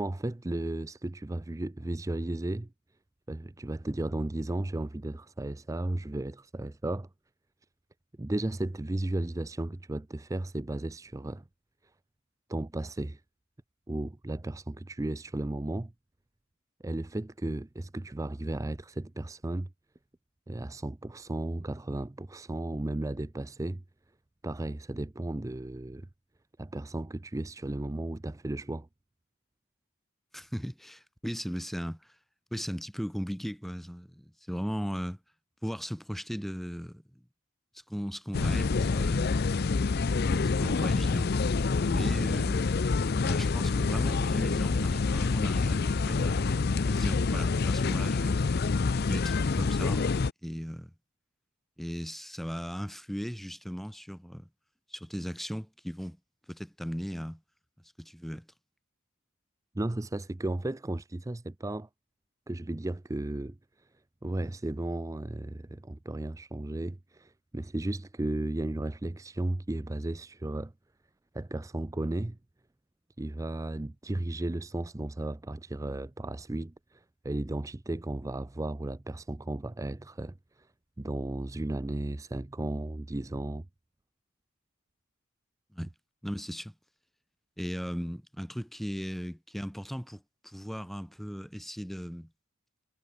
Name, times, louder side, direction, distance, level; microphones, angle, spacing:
voice 1, 0.0-2.7 3.3-7.1 8.2-11.4 11.8-11.9 12.5-13.2 13.9-15.9 16.8-19.7 20.5-23.8 24.4-26.1 26.6-28.9 59.7-61.9 62.5-63.9 64.2-70.7 71.3-72.4 73.2-80.7 81.0-83.7, right 1 dB, 15° right, 0.4 m, -34 dB
voice 2, 30.3-32.1 32.5-35.2 35.6-37.2 37.9-39.4 40.0-41.3 41.9-42.7 43.2-46.4 46.9-48.4 48.9-50.1 50.4-50.9 51.8-54.5 54.9-56.2 56.5-57.4 58.0-58.5 85.7-85.9 86.2-86.7 87.6-92.3, equal, ahead, 0.9 m, -37 dB
sound 1, 38.3-50.3, left 4 dB, 45° left, 0.5 m, -27 dB
head